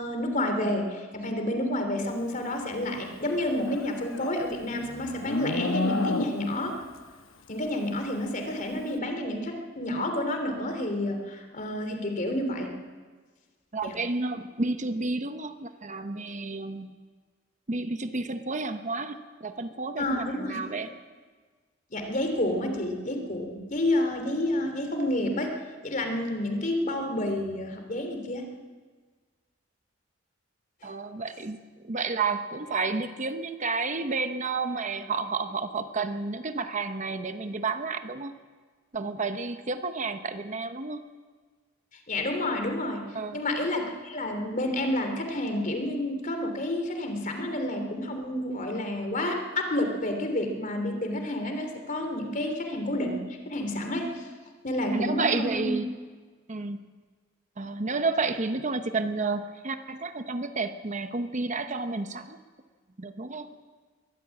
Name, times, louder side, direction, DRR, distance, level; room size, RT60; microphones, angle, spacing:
voice 1, 0.0-6.7 7.5-12.7 13.8-14.0 20.0-20.6 21.9-25.5 25.8-28.4 30.8-30.9 42.1-43.0 43.3-53.2 53.4-54.3 54.6-55.7, left 1 dB, 40° left, 5 dB, 3.2 m, -29 dB
Livestock farm animals working animals, 3.5-6.7, left 2 dB, 85° left, 1.2 m, -30 dB
voice 2, 13.7-16.9 17.7-20.9 30.8-31.6 31.8-38.3 38.9-41.0 43.1-43.4 54.9-55.9 56.5-56.8 57.6-62.4 63.0-63.5, right 3 dB, 40° right, 8 dB, 0.9 m, -31 dB
22.5 x 14.0 x 8.5 m, 1.5 s
head